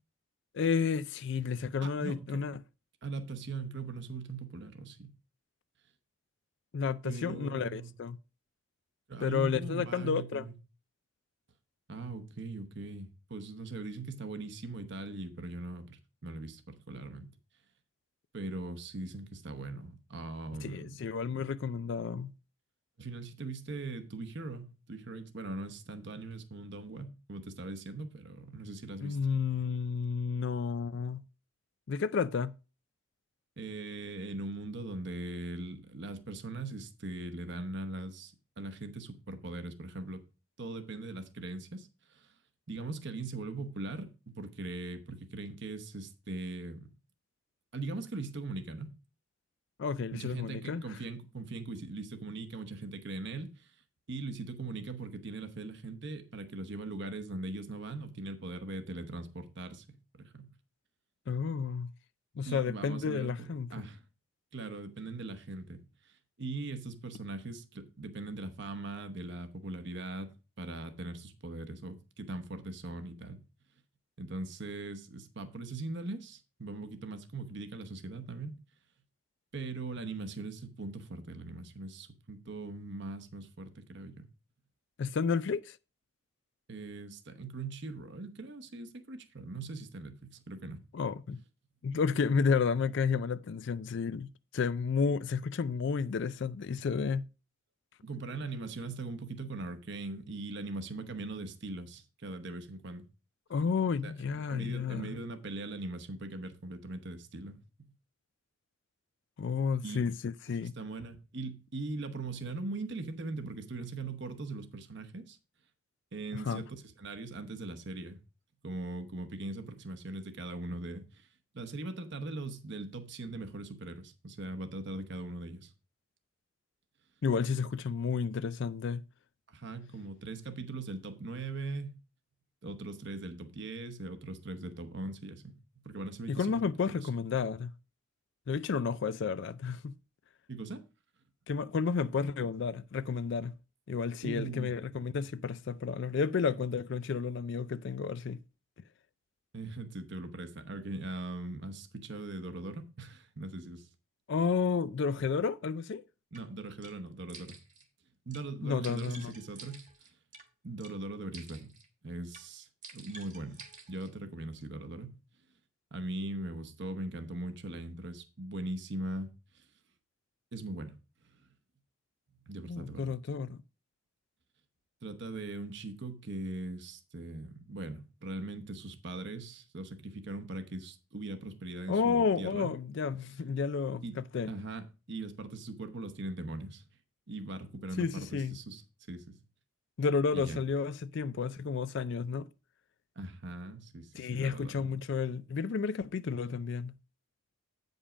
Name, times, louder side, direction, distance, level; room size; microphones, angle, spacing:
voice 1, 0.5-2.6 6.7-8.2 9.2-10.4 20.6-22.3 29.0-31.2 31.9-32.6 49.8-51.0 61.3-61.9 62.4-63.7 85.0-85.8 90.9-91.4 91.8-97.3 103.5-105.2 109.4-110.7 116.3-116.6 127.2-129.1 136.3-137.7 138.5-139.9 141.5-143.5 143.9-148.4 154.3-156.0 158.6-159.3 172.7-173.6 181.9-184.5 188.0-188.6 190.0-192.5 194.2-197.0, left 5 dB, 55° left, 0.4 m, -31 dB
voice 2, 1.8-2.6 3.0-5.1 7.0-7.9 9.1-10.5 11.9-17.3 18.3-21.0 23.0-29.2 33.6-40.2 40.6-42.3 42.7-46.9 47.7-48.9 50.1-53.7 54.1-59.8 60.1-60.5 62.4-64.0 64.5-73.4 74.2-78.5 79.5-84.3 86.7-90.8 98.0-103.1 104.0-107.9 109.8-110.1 110.6-115.4 116.1-118.2 118.6-121.3 121.5-125.7 129.5-132.0 132.6-136.6 136.9-137.1 140.5-140.8 144.2-144.7 149.5-153.9 156.3-157.6 158.3-160.1 160.6-161.7 162.0-162.7 162.9-163.6 163.9-165.2 165.9-169.7 170.5-170.9 172.5-173.2 175.0-182.7 184.0-184.2 184.5-186.8 187.3-188.8 189.1-189.4 190.3-190.6 193.2-194.9, right 2 dB, 55° right, 1.0 m, -40 dB
sound 1, 156.3-156.4 156.8-156.9 157.3-157.9 158.3-158.4 158.8-160.4 160.8-160.9 161.3-161.9 162.3-162.5 162.8-164.1, right 4 dB, 35° right, 1.3 m, -50 dB
8.5 x 5.4 x 5.0 m
head